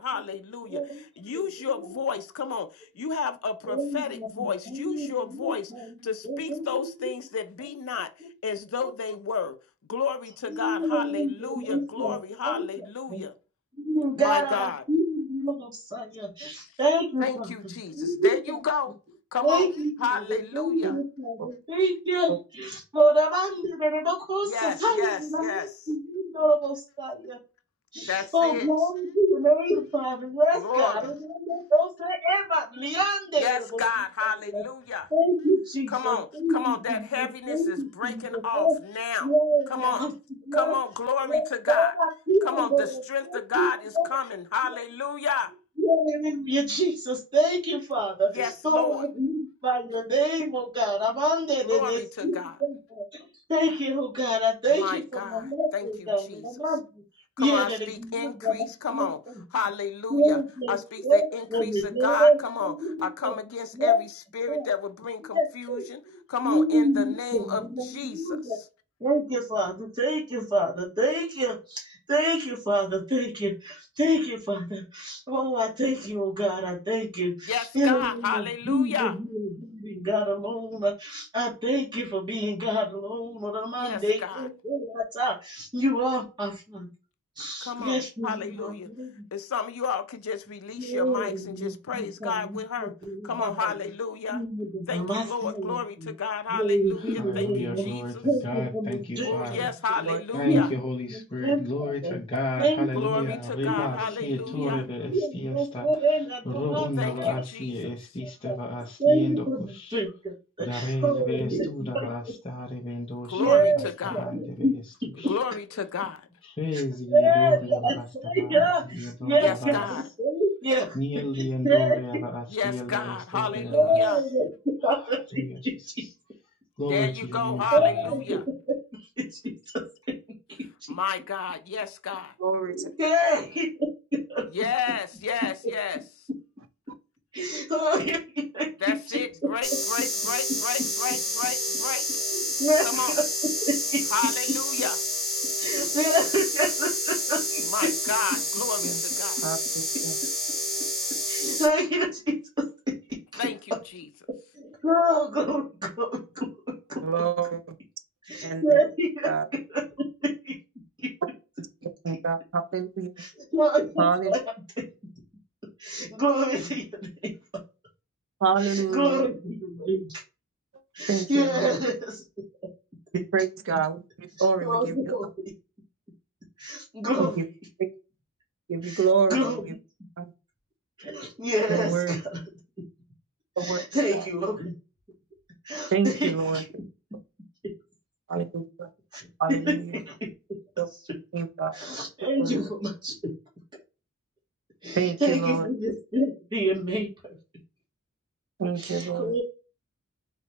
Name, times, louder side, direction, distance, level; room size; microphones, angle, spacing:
voice 1, 0.0-5.7 6.0-8.1 8.4-9.6 9.9-13.3 14.1-14.8 17.2-19.0 19.3-19.7 20.0-20.9 24.5-25.7 28.1-28.7 30.5-31.0 33.4-35.1 35.9-39.3 39.7-40.0 40.5-41.9 42.4-45.5 48.3-49.0 51.6-52.5 54.8-55.9 56.3-56.4 57.4-59.2 59.5-60.4 60.7-62.7 63.0-64.1 64.3-66.0 66.3-68.4 77.5-79.1 83.8-84.5 87.6-88.9 89.3-92.9 93.2-94.4 94.9-98.2 99.2-100.7 102.9-104.8 107.0-107.9 113.2-114.2 115.3-116.2 119.4-120.1 122.5-124.2 126.9-128.4 130.9-132.3 134.5-136.0 138.8-142.0 142.8-143.1 144.1-145.0 147.6-149.4 153.4-154.1, left 6 dB, 70° left, 0.5 m, -31 dB
voice 2, 0.7-1.0 1.3-1.4 1.8-2.0 3.7-4.3 4.7-5.9 6.2-7.1 8.2-8.3 8.8-8.9 10.5-12.2 12.4-13.2 13.8-18.6 19.4-27.4 27.9-33.8 34.5-34.6 35.1-38.8 39.2-40.1 40.5-40.7 41.2-41.4 41.7-43.7 43.9-44.1 44.7-44.8 45.8-52.3 52.6-57.0 57.4-58.6 58.9-59.1 60.1-60.8 61.0-63.3 63.7-64.0 64.5-64.6 65.2-68.6 69.0-86.9 87.4-89.2 90.8-93.9 94.3-96.1 96.5-97.9 98.2-99.6 100.0-100.1 100.4-100.8 101.1-102.2 102.6-103.8 104.5-106.9 107.2-107.4 108.4-108.6 109.0-111.7 111.9-112.1 113.4-114.8 116.7-116.8 117.1-118.0 118.2-121.0 121.3-122.0 123.7-125.4 126.0-126.1 127.7-128.4 129.2-129.8 132.6-133.9 134.3-134.5 137.3-138.7 142.3-143.2 143.6-144.0 145.6-147.9 151.3-152.6 153.3-153.4 154.3-156.5 156.9-157.0 158.3-159.3 159.7-160.6 161.0-161.1 163.2-164.4 164.8-164.9 165.8-166.9 167.2-167.3 168.6-170.2 170.9-172.2 174.6-175.3 176.6-177.4 178.8-179.7 181.0-182.2 183.6-184.7 185.6-186.6 187.6-187.7 189.1-190.6 191.7-193.3 194.8-197.3 198.8-199.4, equal, 20° right, 1.4 m, -27 dB
voice 3, 96.9-99.7 100.3-110.0 110.6-114.8 115.2-115.4 116.4-118.1 118.4-119.9 120.9-124.1 124.8-126.1 126.8-128.1, left 1 dB, 25° left, 0.7 m, -33 dB
voice 4, 132.4-132.9 148.8-149.0 149.4-150.2 157.0-157.8 158.4-158.8 159.2-159.5 161.6-161.7 162.0-163.1 164.0-164.3 168.4-169.3 171.1-171.7 173.3-175.1 177.2-177.4 177.8-177.9 178.7-179.7 180.2-180.3 181.7-182.2 183.6-184.3 185.9-186.6 188.3-188.9 189.4-190.0 190.8-190.9 191.3-191.7 192.4-192.6 194.9-195.7 198.6-199.3, right 6 dB, 60° right, 0.5 m, -27 dB
sound 1, 139.6-151.7, left 1 dB, ahead, 1.0 m, -29 dB
4.0 x 3.2 x 2.9 m
head